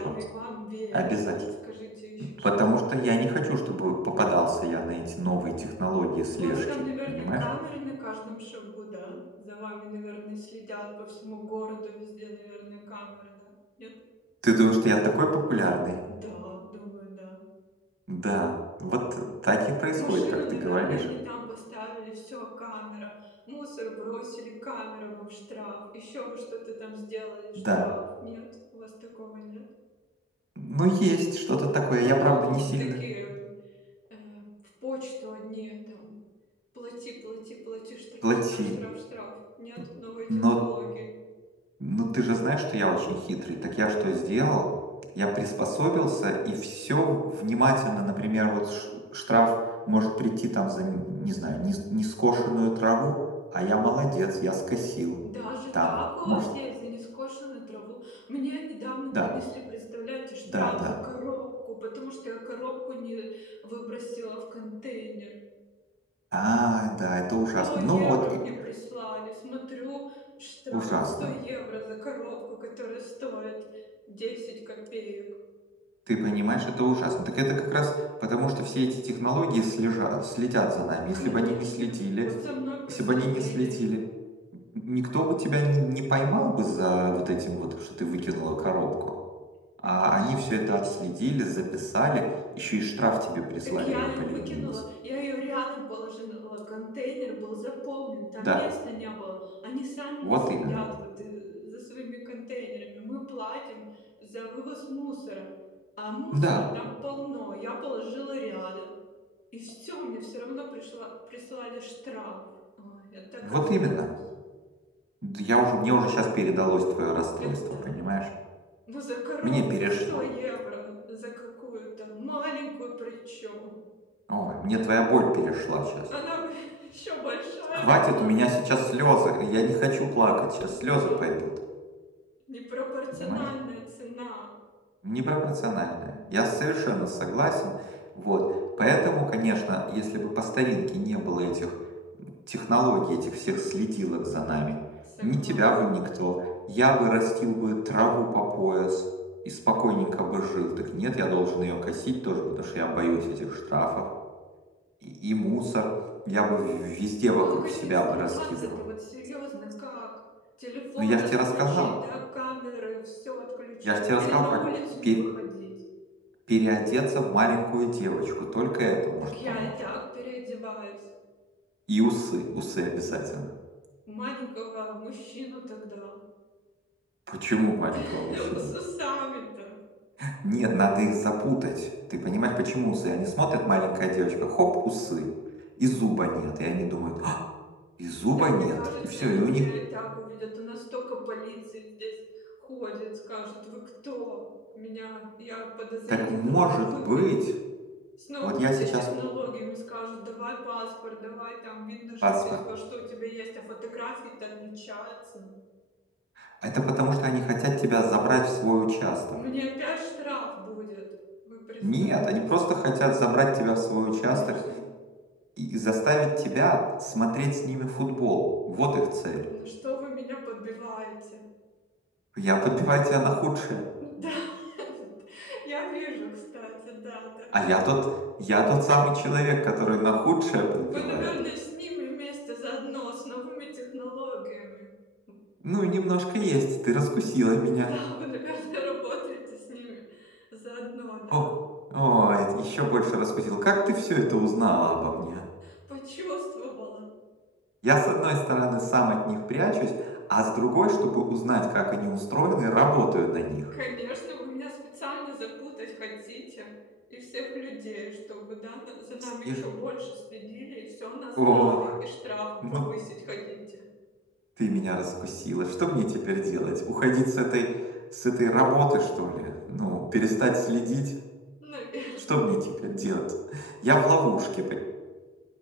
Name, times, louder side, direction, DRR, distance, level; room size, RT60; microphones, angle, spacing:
voice 1, 0.0-2.4 6.3-13.5 13.8-13.9 16.1-17.4 20.0-28.5 28.7-29.6 32.0-33.5 34.1-34.4 34.8-36.1 36.7-39.3 39.6-41.1 55.2-65.3 67.6-75.2 81.1-83.8 89.8-90.5 93.6-105.5 106.0-108.9 109.5-112.4 112.8-114.1 117.4-118.1 118.9-123.7 126.1-128.3 130.7-131.4 132.5-134.5 136.1-136.5 145.2-146.0 157.4-160.1 160.6-165.7 169.3-171.0 174.1-176.2 177.9-179.8 188.3-192.1 192.6-194.4 194.7-197.4 198.2-205.5 209.3-211.0 211.4-212.4 214.2-214.8 219.5-221.4 224.0-224.9 225.3-227.9 230.9-234.9 237.8-241.4 245.6-247.1 253.7-256.7 257.1-263.9 271.6-272.4, equal, 50° left, -5 dB, 3.5 m, -37 dB
voice 2, 0.9-1.4 2.4-6.6 7.1-7.4 14.4-16.0 18.1-20.2 20.5-21.0 27.6-27.8 30.6-33.0 38.2-38.8 40.3-40.6 41.8-44.7 45.1-48.9 49.1-49.5 49.9-53.2 53.5-55.2 55.7-55.9 56.3-56.4 59.1-59.3 60.5-60.9 66.3-68.2 70.7-71.3 76.1-82.3 82.9-84.0 84.9-89.1 89.8-92.2 92.6-94.7 98.4-98.6 100.2-100.8 106.3-106.6 113.4-114.1 115.2-117.5 117.9-118.3 119.4-120.2 124.3-126.0 127.7-131.5 133.2-133.4 135.0-138.4 138.8-141.7 142.5-144.8 145.2-149.0 149.4-154.1 155.0-155.9 156.3-158.3 158.6-158.8 161.0-161.9 163.8-164.6 165.0-165.2 166.5-169.3 171.9-173.5 177.3-178.3 180.2-185.3 185.8-187.4 188.0-188.8 189.1-189.7 196.1-197.4 198.4-199.0 202.2-202.6 206.4-209.4 211.8-214.4 215.6-219.4 222.4-223.8 227.5-228.0 228.4-231.3 235.6-237.9 241.3-241.5 241.9-245.4 247.8-253.7 259.4-259.6 261.4-261.9 262.7-262.8 264.6-271.1 272.3-272.6 272.8-273.2 273.5-274.7, right 1 dB, 65° right, 2 dB, 1.6 m, -25 dB
10.5 x 4.8 x 6.8 m, 1.3 s
head